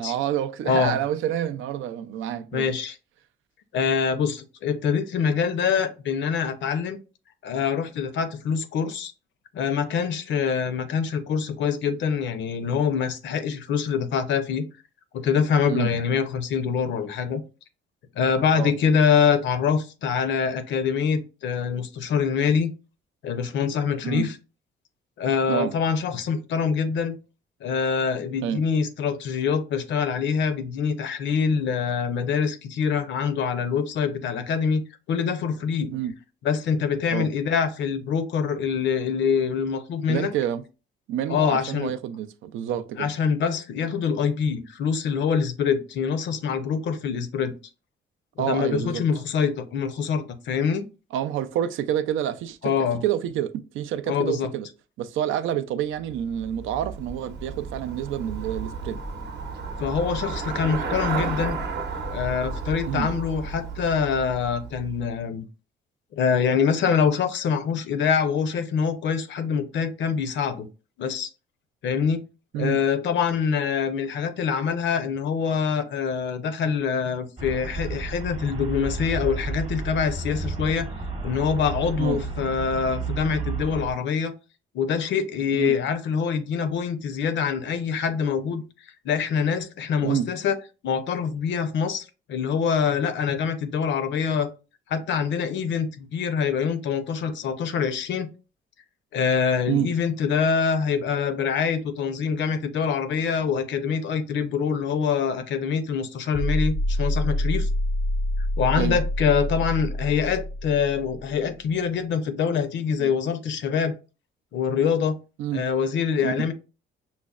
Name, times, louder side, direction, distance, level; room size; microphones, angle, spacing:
voice 1, 0.0-2.7 15.7-15.9 18.5-18.7 24.0-24.3 25.5-25.7 28.4-28.6 35.9-36.1 37.1-37.3 40.1-40.6 41.1-43.1 48.4-49.0 51.1-54.7 55.0-59.0 62.9-63.1 72.5-72.8 82.0-82.2 85.5-85.8 90.0-90.3 99.7-99.9 108.7-109.0 113.0-113.1 115.4-115.7 116.2-116.5, right 10 dB, 80° right, 0.4 m, -28 dB
voice 2, 0.7-1.0 2.5-3.0 3.7-7.0 7.4-9.1 9.5-14.6 15.1-17.4 18.2-22.7 23.2-24.3 25.2-27.2 27.6-34.8 35.1-35.9 36.4-40.3 41.3-41.9 43.0-47.5 48.4-50.9 52.6-53.0 54.1-54.5 59.8-61.6 62.1-65.4 66.1-70.7 71.0-71.3 71.8-72.2 72.5-80.9 81.2-84.3 84.7-88.6 89.0-90.5 90.8-94.5 94.9-98.3 99.1-107.7 108.6-114.0 114.5-115.2 115.5-116.5, left 6 dB, 70° left, 0.6 m, -25 dB
Traffic noise roadway noise / Bicycle, 56.0-65.2, right 4 dB, 60° right, 0.8 m, -33 dB
Traffic noise roadway noise, 77.4-83.9, right 3 dB, 30° right, 0.8 m, -32 dB
sound 1, 106.3-111.4, left 1 dB, 20° left, 0.4 m, -26 dB
5.4 x 2.1 x 2.3 m
cardioid pair, 90°, 20 cm